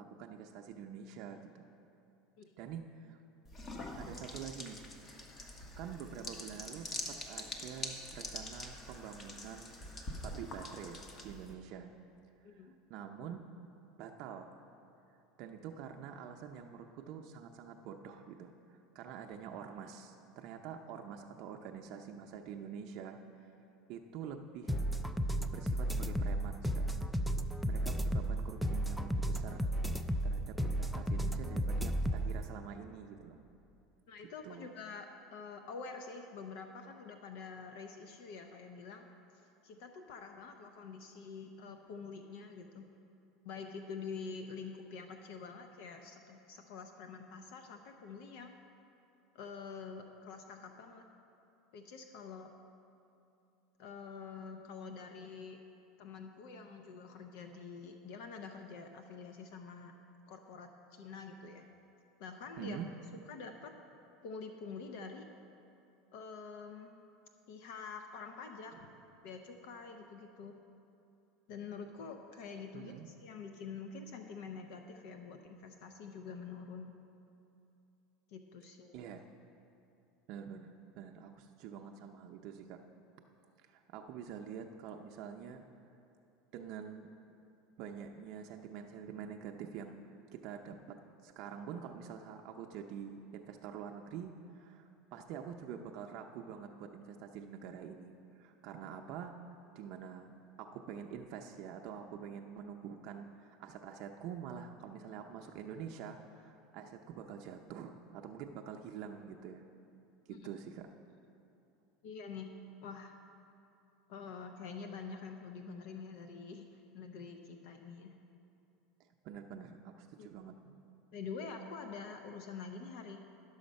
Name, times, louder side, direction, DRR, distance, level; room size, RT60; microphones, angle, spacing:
voice 1, 0.0-1.7 2.6-3.2 4.0-4.9 5.8-9.7 10.2-11.9 12.5-13.5 14.0-14.6 15.4-23.5 23.9-24.8 25.5-26.9 27.6-29.7 30.2-33.4 34.4-34.7 62.6-62.9 68.7-68.9 72.7-73.1 78.9-79.2 80.3-82.8 83.6-85.6 86.5-87.1 87.8-90.0 90.3-99.4 99.7-100.3 100.6-109.6 110.3-110.9 119.2-120.8, right 7 dB, 60° right, 3 dB, 0.5 m, -46 dB
sound 1, 3.4-11.5, left 2 dB, 30° left, 1.0 m, -45 dB
sound 2, 24.7-32.4, equal, ahead, 0.3 m, -33 dB
voice 2, 34.1-42.9 43.4-48.5 49.3-51.1 51.7-52.5 53.8-55.6 56.0-59.9 60.3-61.7 62.2-62.8 63.3-63.7 64.2-65.3 66.1-66.9 67.5-68.9 69.2-70.6 71.5-76.9 78.3-79.0 110.3-110.5 112.0-113.2 114.1-118.1 120.2-120.3 121.1-123.2, left 5 dB, 70° left, 5 dB, 0.6 m, -47 dB
11.0 x 6.4 x 5.3 m, 2.7 s
supercardioid pair, 125°, 0 cm